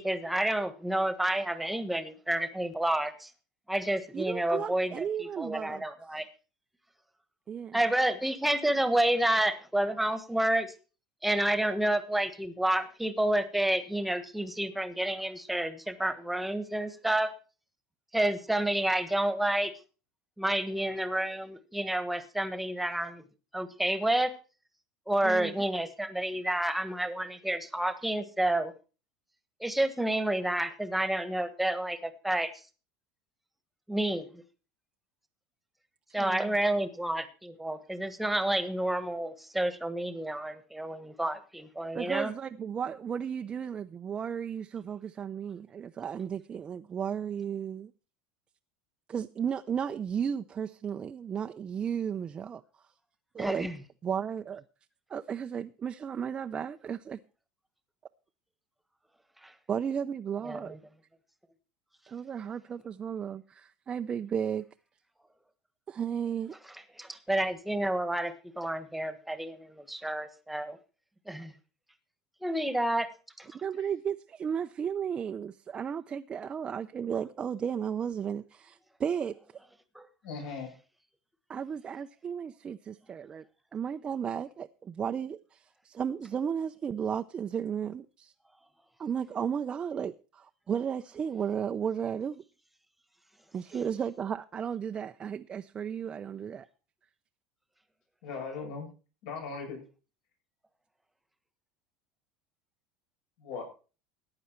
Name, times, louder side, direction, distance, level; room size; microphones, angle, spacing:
voice 1, 0.0-3.3 3.7-6.3 7.7-10.7 11.2-17.3 18.1-19.7 20.4-23.2 23.5-24.3 25.1-28.7 29.6-32.6 33.9-34.4 36.1-42.3 53.4-53.8 59.4-59.5 60.4-60.8 66.7-70.8 71.2-71.5 72.4-73.1 73.4-73.6 79.9-80.1, right 1 dB, 5° right, 1.4 m, -30 dB
voice 2, 4.1-5.8 7.5-7.8 25.2-25.5 36.2-36.5 41.9-47.9 49.1-52.6 53.3-53.7 54.0-54.6 55.1-57.2 59.7-60.8 62.1-64.7 65.9-66.6 73.5-79.4 81.5-83.5 83.7-88.3 89.0-92.4 93.5-96.7, right 7 dB, 25° right, 0.5 m, -34 dB
voice 3, 80.2-80.7 98.2-98.9 99.2-99.8 103.4-103.6, left 5 dB, 70° left, 7.3 m, -38 dB
15.0 x 9.9 x 4.5 m
supercardioid pair, 130°, 4 cm